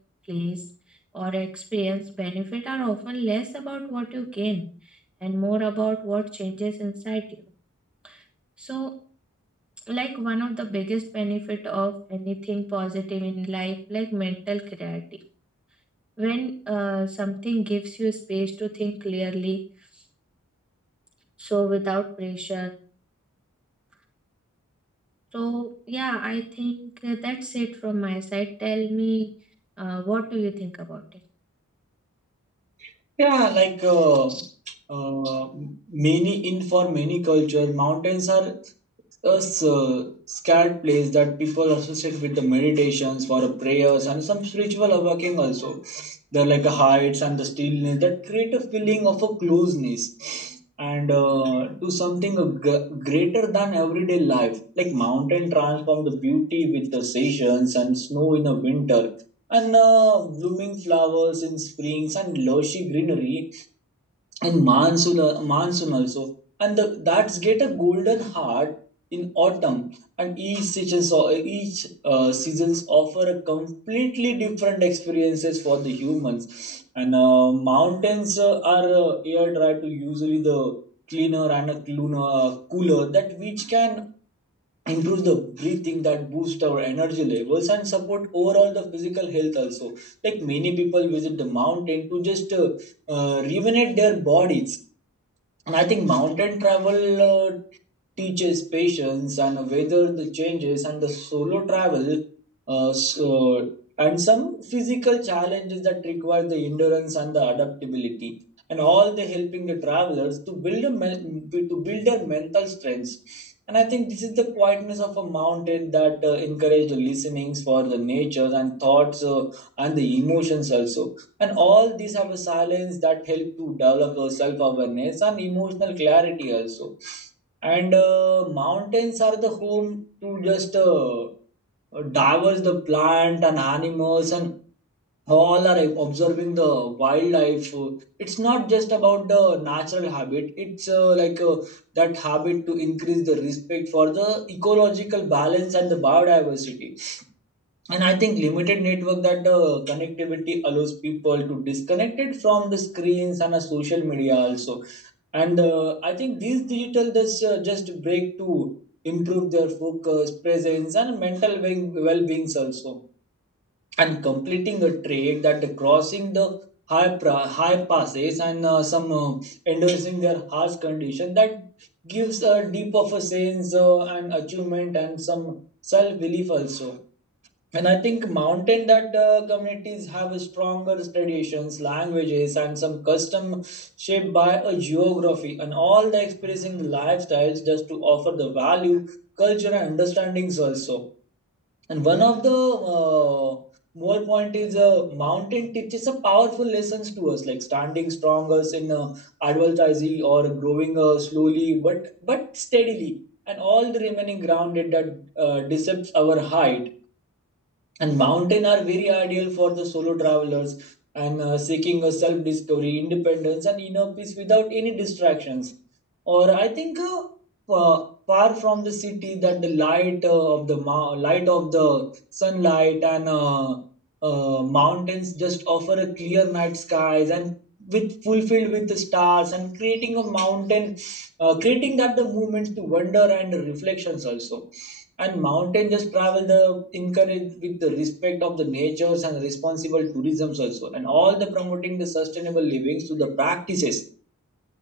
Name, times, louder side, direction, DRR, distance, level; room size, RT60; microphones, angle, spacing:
voice 1, 0.3-0.6 1.1-7.2 8.0-8.2 8.6-8.9 9.9-15.2 16.2-19.6 19.9-20.0 21.4-22.7 25.3-29.3 29.8-31.0 34.3-34.4, right 2 dB, 5° right, -2 dB, 1.3 m, -28 dB
voice 2, 33.2-34.4 34.9-38.5 39.2-59.1 59.5-63.6 64.4-66.3 66.6-68.7 69.1-69.8 70.2-80.7 81.1-84.0 84.9-92.7 93.1-94.8 95.7-97.5 98.2-102.2 102.7-103.7 104.0-108.3 108.7-121.1 121.4-127.3 127.6-130.0 130.2-131.3 131.9-134.5 135.3-137.9 138.2-141.6 141.9-147.2 147.9-155.0 155.3-158.7 159.0-163.0 164.0-166.5 166.9-171.6 172.0-175.5 175.9-177.0 177.7-189.0 189.4-191.0 191.9-193.6 193.9-199.1 199.4-203.1 203.5-206.8 208.0-210.7 211.1-215.7 216.3-217.2 217.7-218.0 218.3-222.0 222.4-223.8 224.2-227.5 227.8-244.2, right 2 dB, 30° right, 4 dB, 1.9 m, -21 dB
12.0 x 9.1 x 5.5 m, 0.40 s
head